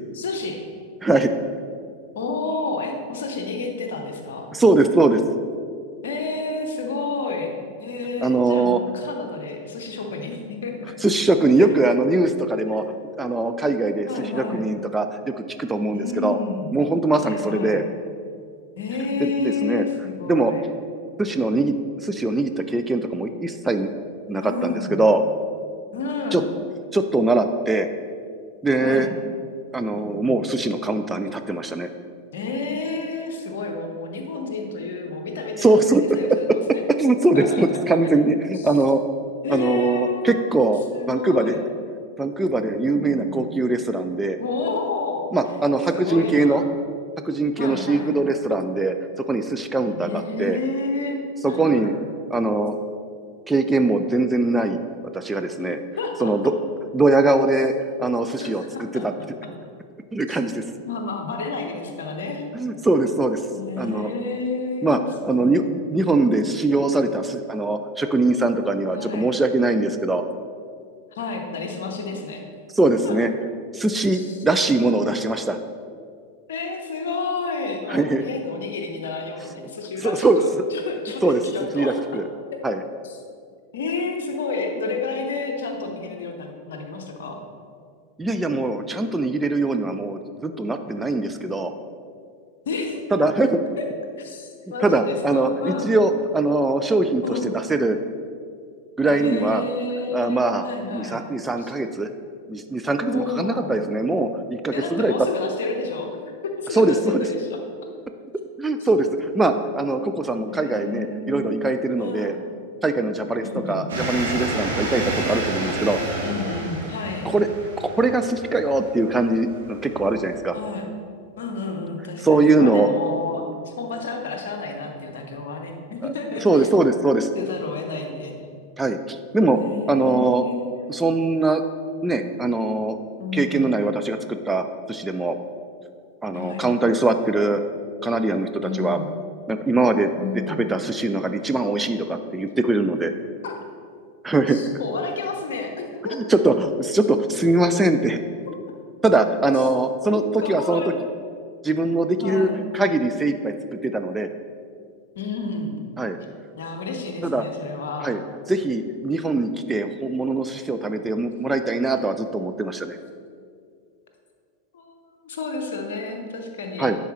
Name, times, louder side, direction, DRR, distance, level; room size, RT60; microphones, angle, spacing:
voice 1, 0.1-0.6 2.2-4.5 6.0-11.0 12.7-12.8 14.1-14.6 15.9-16.8 17.2-17.8 18.8-20.6 24.4-25.0 25.9-26.5 28.8-29.2 29.9-30.5 32.3-36.8 37.3-37.6 38.5-38.8 39.4-40.5 40.9-41.6 42.8-43.5 44.4-45.3 45.9-46.7 47.6-48.2 49.9-51.2 51.5-51.9 55.6-56.3 58.4-59.0 60.3-60.4 60.8-62.5 63.5-66.1 68.9-69.3 71.1-72.4 73.0-73.2 74.1-74.4 74.8-75.0 76.5-82.0 83.0-83.2 83.7-87.4 92.6-93.0 93.8-93.9 94.2-96.0 97.2-97.5 99.1-101.2 101.6-101.7 103.0-103.7 104.7-107.6 108.8-108.9 110.5-111.5 112.0-112.5 113.4-114.2 116.2-117.3 120.5-120.9 121.4-126.7 127.3-128.3 129.5-130.9 133.2-133.7 136.3-136.7 138.6-139.1 140.1-140.6 143.4-143.5 144.5-146.2 150.1-150.9 152.2-152.6 155.1-155.8 156.5-158.1 164.7-167.0, left 4 dB, 60° left, 4 dB, 0.7 m, -30 dB
voice 2, 1.0-1.3 4.5-5.2 8.2-8.8 11.0-12.8 13.2-15.1 15.4-16.4 16.7-17.8 19.2-19.8 20.3-20.5 21.2-23.9 24.3-25.2 26.3-26.4 26.9-27.9 28.6-29.1 29.7-31.9 35.6-36.0 37.0-39.0 39.5-41.6 42.2-44.4 45.3-46.6 47.2-49.0 49.3-50.6 51.4-51.9 52.3-52.8 53.5-54.8 55.1-55.8 56.2-56.5 56.9-57.7 58.0-59.1 60.1-60.6 62.5-63.4 63.8-64.1 64.8-65.0 65.2-70.2 72.7-73.3 73.7-75.6 77.9-78.2 80.0-80.4 81.2-81.4 81.7-82.2 82.6-82.8 88.2-91.7 93.1-93.6 94.8-98.0 99.0-99.6 100.1-100.6 100.9-102.1 102.5-105.1 106.7-107.2 108.6-112.4 112.8-116.0 117.3-117.5 117.8-120.6 122.2-122.9 126.0-126.1 126.4-127.3 128.8-129.6 129.9-130.5 130.9-131.6 132.0-133.0 133.3-135.4 136.2-137.6 138.0-139.0 139.5-140.1 140.5-143.1 144.2-144.6 146.1-148.2 149.0-150.8 151.6-152.5 152.7-153.5 153.8-154.3 156.0-156.2 157.2-157.4 158.0-158.2 158.5-163.0 166.8-167.0, right 2 dB, 10° right, 7 dB, 0.3 m, -21 dB
sound 1, 113.9-120.4, right 2 dB, 65° right, 1.3 m, -29 dB
10.0 x 4.0 x 3.1 m, 2.2 s
figure-of-eight pair, 90°, 0 cm